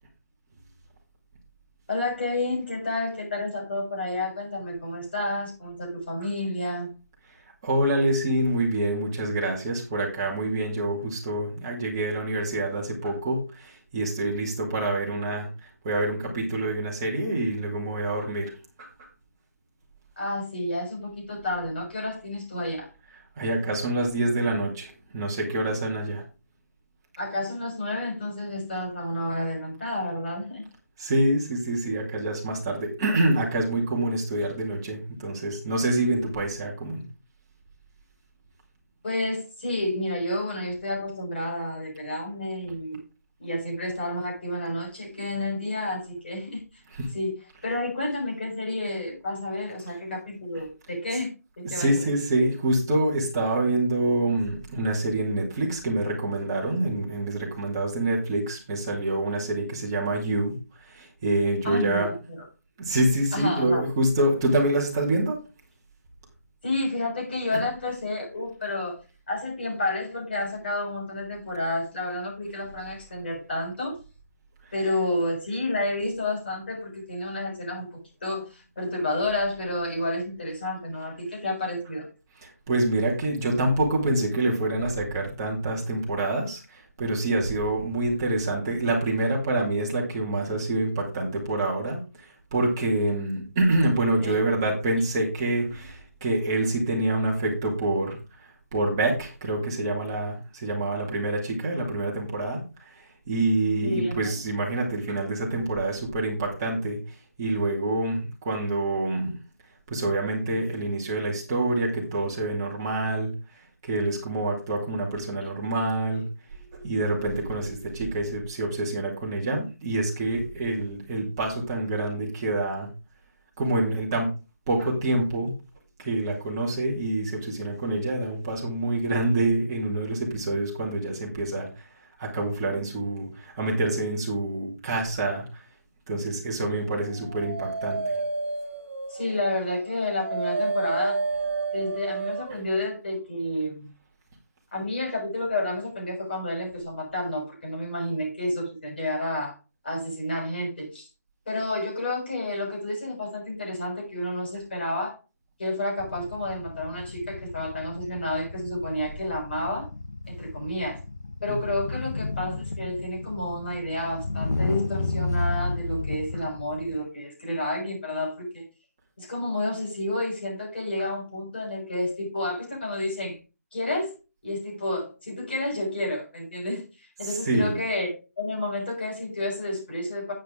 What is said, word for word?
Hola Kevin, ¿qué tal? ¿Qué tal está todo por allá? Cuéntame cómo estás, cómo está tu familia. Hola, Lesin, muy bien, muchas gracias. Por acá muy bien, yo justo ah, llegué de la universidad hace poco y estoy listo para ver una, voy a ver un capítulo de una serie y luego me voy a dormir. Ah, sí, ya es un poquito tarde, ¿no? ¿Qué horas tienes tú allá? Ay, acá son las diez de la noche, no sé qué horas son allá. Acá son las nueve, entonces estás a una hora adelantada, ¿verdad? Sí, sí, sí, sí, acá ya es más tarde. Acá es muy común estudiar de noche, entonces no sé si en tu país sea común. Pues sí, mira, yo, bueno, yo estoy acostumbrada a desvelarme y, y a siempre estar más activa en la noche que en el día, así que sí. Pero ahí cuéntame qué serie vas a ver, o sea, qué capítulo, ¿de qué? ¿De qué va a Sí, sí, ser? sí. Justo estaba viendo mm, una serie en Netflix que me recomendaron. En, en mis recomendados de Netflix me salió una serie que se llama You. Eh, yo Ay, no, ya... pero... Sí, sí, sí. Ajá, Yo ajá. justo... ¿Tú también las estás viendo? Sí, fíjate que yo la empecé, uh, pero hace tiempo, es porque han sacado un montón de temporadas. La verdad no creí que la fueran a extender tanto, pero sí, la he visto bastante porque tiene unas escenas un poquito perturbadoras, pero igual es interesante, ¿no? ¿A ti qué te ha parecido? Pues mira que yo tampoco pensé que le fueran a sacar tantas temporadas, pero sí ha sido muy interesante. La primera para mí es la que más ha sido impactante por ahora, porque, mm, bueno, yo de Sí. verdad pensé que, que él sí tenía un afecto por, por Beck, creo que se llama la, se llamaba la primera chica de la primera temporada. Y, y Sí, ajá. pues imagínate, el final de esa temporada es súper impactante. Y luego cuando pues obviamente el inicio de la historia, que todo se ve normal, que él es como actúa como una persona normal y de repente conoce a esta chica y se, se obsesiona con ella y es que el, el paso tan grande que da como en, en tan poco tiempo que la conoce y se obsesiona con ella, da un paso muy grande en uno de los episodios cuando ya se empieza a camuflar en su, a meterse en su casa. Entonces eso a mí me parece súper impactante. Sí, la verdad que la primera temporada, desde, a mí me sorprendió desde que a mí el capítulo que de verdad me sorprendió fue cuando él empezó a matar, ¿no? Porque no me imaginé que eso sucediera llegar a, a asesinar gente. Pero yo creo que lo que tú dices es bastante interesante, que uno no se esperaba que él fuera capaz como de matar a una chica que estaba tan obsesionada y que se suponía que la amaba, entre comillas. Pero creo que lo que pasa es que él tiene como una idea bastante distorsionada de lo que es el amor y de lo que es querer a alguien, ¿verdad? Porque es como muy obsesivo y siento que llega a un punto en el que es tipo, ¿has visto cuando dicen, ¿quieres? Y es tipo, si tú quieres, yo quiero, ¿me entiendes? Entonces creo Sí, que en el momento que él sintió ese desprecio de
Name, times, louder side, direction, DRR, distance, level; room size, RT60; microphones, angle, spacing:
voice 1, 1.9-6.9 20.2-22.8 27.2-30.6 39.0-43.0 43.4-46.6 47.1-51.3 51.6-52.1 61.6-62.4 63.3-63.8 66.6-69.0 69.3-74.0 74.7-77.9 78.2-82.1 94.2-94.4 103.8-104.3 139.1-141.2 141.7-143.9 144.7-149.6 149.8-151.1 151.5-155.2 155.6-159.9 160.3-161.0 161.4-168.6 169.2-173.4 173.7-174.1 174.4-180.3, left 1 dB, 40° left, -3 dB, 6.4 m, -30 dB
voice 2, 7.6-15.5 15.8-18.5 18.8-19.1 23.4-26.2 31.0-37.0 46.9-47.1 51.6-62.1 62.8-65.4 82.4-98.2 98.7-102.6 102.9-107.0 107.4-109.3 109.9-113.3 113.8-116.2 116.5-122.9 123.6-124.3 124.7-125.5 126.0-131.7 132.2-135.6 136.1-138.2 177.2-177.8, right 2 dB, 15° right, -3 dB, 2.3 m, -26 dB
Dog, 137.0-142.6, right 4 dB, 45° right, 1.5 m, -30 dB
sound 1, 156.0-167.0, left 3 dB, 90° left, 1.1 m, -32 dB
9.9 x 8.6 x 3.7 m, 0.31 s
hypercardioid pair, 180°, 9 cm